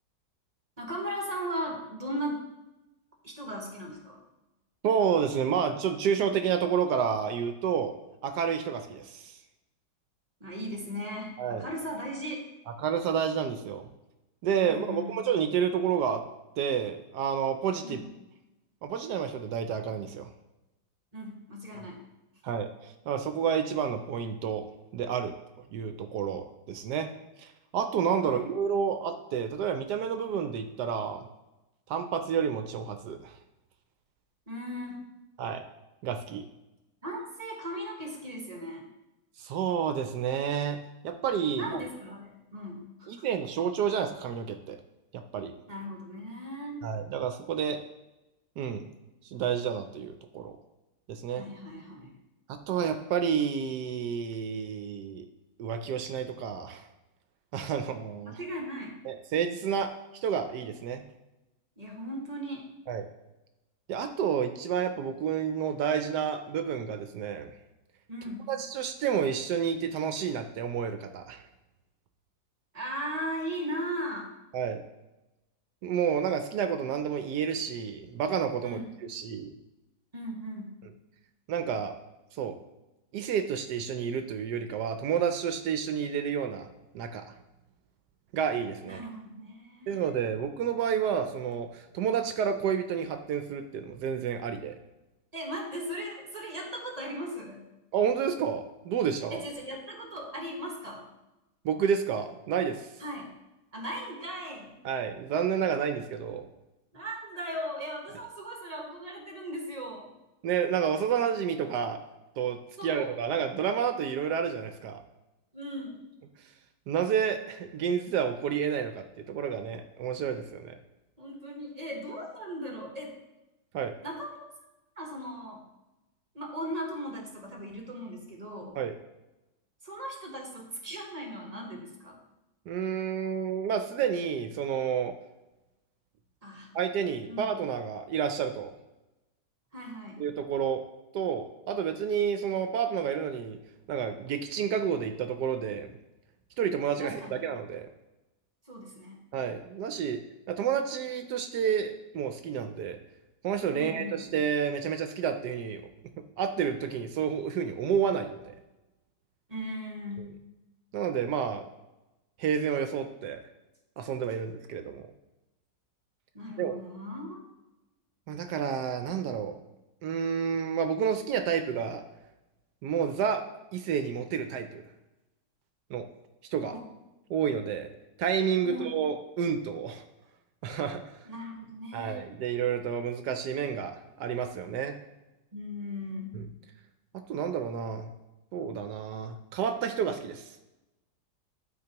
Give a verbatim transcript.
中村さんはどんな人が好きなんですか？そうですね。まあ、ちょっと抽象的なところから言うと、明るい人が好きです。あ、いいですね。はい。明るさ大事。明るさ大事なんですよ。で、まあ、うんうん。僕もちょっと似てるところがあって、あの、ポジティブ、まあ、ポジティブな人って大体明るいんですよ。うん、間違いない。はい。だからそこが一番のポイントであるというところですね。あとなんだろう、いろいろあって、例えば見た目の部分で言ったら、単発よりも長髪、うーん。はい、が好き。男性髪の毛好きですよね。そうですね。やっぱり、まあ、何ですかあれ。うん。以前の象徴じゃないですか、髪の毛って。やっぱり。なるほどね。はい。だからそこで、うん、大事だなというところですね。はいはいはい。あとはやっぱり、浮気をしないとか、あの、間違いない。ね誠実な人がいいですね。いや、本当に。はい。で、あと、一番やっぱ僕の大事な部分がですね、友うん。達としても一緒にいて楽しいなって思える方。ああ、いいなはい。もうなんか好きなこと何でも言えるし、バカなことー。うん。もできるし、うんうん。うんなんか、そう、異性として一緒にいるというよりかは、友達として一緒にいれるような仲がいいですね。なるほどですね。ので、僕の場合は、その、友達から恋人に発展するっていうのも全然ありで。え、待って、それ、それやったことあります？あ、本当ですか？どうでした？え、違う違う、やったことありますか？僕ですか？ないです。はい。あ、ないんかい。はい。残念ながらないんですけど、なんだよ。いや、私もすごいそれ憧れてるんですよ。ね、なんか幼馴染とかと付き合うとか、なんかドラマだといろいろあるじゃないですか。そう。うん。なぜ現実では起こり得ないのかっていうところがね、面白いですよね。本当に。え、どうなんだろう。え、はい。中村さんは、その、ま、女友達とか多分いると思うんですけど、はい。その人たちと付き合わないのはなんでですか？うーん、まあ、すでに、その、あ、相手にパートナうん。ーがいらっしゃるとはいはい。いうところと、あと別に、そのパートナーがいるのに、なんか撃沈覚悟で行ったところで、一人友達が確かに。減っただけなので、そうですね。はい。だし、友達としてもう好きなんで、この人うんう恋愛としん。てめちゃめちゃ好きだっていうふうに、会ってる時にそういうふうに思わないので。うーん。うんなので、まあ、平然を装って遊んではいるんですけれども。なるほどでも、な。まあ、だから、なんだろう。うーん、まあ僕の好きなタイプが、もうザ異性にモテるタイプの人がお、多いので、タイミングとうん。運と、なるほどはい。ね。で、いろいろと難しい面がありますよね。うーん。うん。あとなんだろうな。そうだな。変わった人が好きです。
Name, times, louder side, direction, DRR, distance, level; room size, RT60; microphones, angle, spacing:
voice 1, 0.8-2.4 3.2-4.2 10.4-12.4 14.6-15.2 17.8-18.1 21.1-22.0 28.2-28.5 34.5-35.0 37.0-38.9 41.5-43.1 45.7-46.8 51.3-52.1 58.4-59.0 61.8-62.7 68.1-68.5 72.7-74.3 78.6-78.9 80.1-80.8 88.8-90.1 95.3-97.7 99.3-101.1 103.0-103.3 103.7-104.8 106.9-110.1 112.8-113.2 115.5-116.0 121.2-123.1 124.0-124.3 125.0-125.6 126.3-128.8 129.8-132.2 136.4-136.7 137.3-137.6 139.7-140.2 147.0-147.4 148.7-149.2 153.7-154.3 159.5-160.3 166.3-167.4 176.6-176.9 178.6-178.9 181.2-182.2 185.5-186.3, equal, 25° right, 0 dB, 1.1 m, -37 dB
voice 2, 4.8-7.9 8.2-9.4 11.4-11.7 12.8-13.9 14.4-16.2 16.6-18.0 18.8-20.3 22.4-24.6 24.9-25.3 25.7-27.1 27.4-31.2 31.9-33.4 35.4-35.6 36.0-36.5 39.4-40.8 41.0-41.8 43.1-44.8 45.1-45.5 46.8-47.8 48.6-48.9 49.2-50.6 51.1-51.4 52.5-55.3 55.6-56.9 57.5-58.4 59.0-59.9 60.2-61.0 62.9-63.1 63.9-67.5 68.5-71.4 74.5-74.8 75.8-79.5 81.5-81.9 82.3-82.6 83.1-86.7 86.9-87.3 88.3-89.0 89.9-94.8 97.9-99.4 101.6-102.9 104.8-106.4 110.4-112.0 112.4-115.0 116.9-120.7 123.7-123.9 128.7-128.9 132.7-135.1 136.7-138.7 140.2-140.8 141.1-143.6 143.9-145.9 146.6-147.9 149.3-150.2 150.5-153.0 153.4-155.8 156.4-158.5 160.9-161.6 162.4-163.4 164.0-165.0 166.6-166.8 168.3-169.5 170.0-172.0 172.8-173.4 173.7-174.8 175.9-176.1 176.5-176.8 177.3-177.9 178.2-180.0 180.6-181.0 181.9-185.0 186.3-186.4 187.3-188.1 188.5-190.5, right 7 dB, 75° right, 8 dB, 1.1 m, -30 dB
12.0 x 4.4 x 2.9 m, 0.98 s
omnidirectional pair, 1.9 m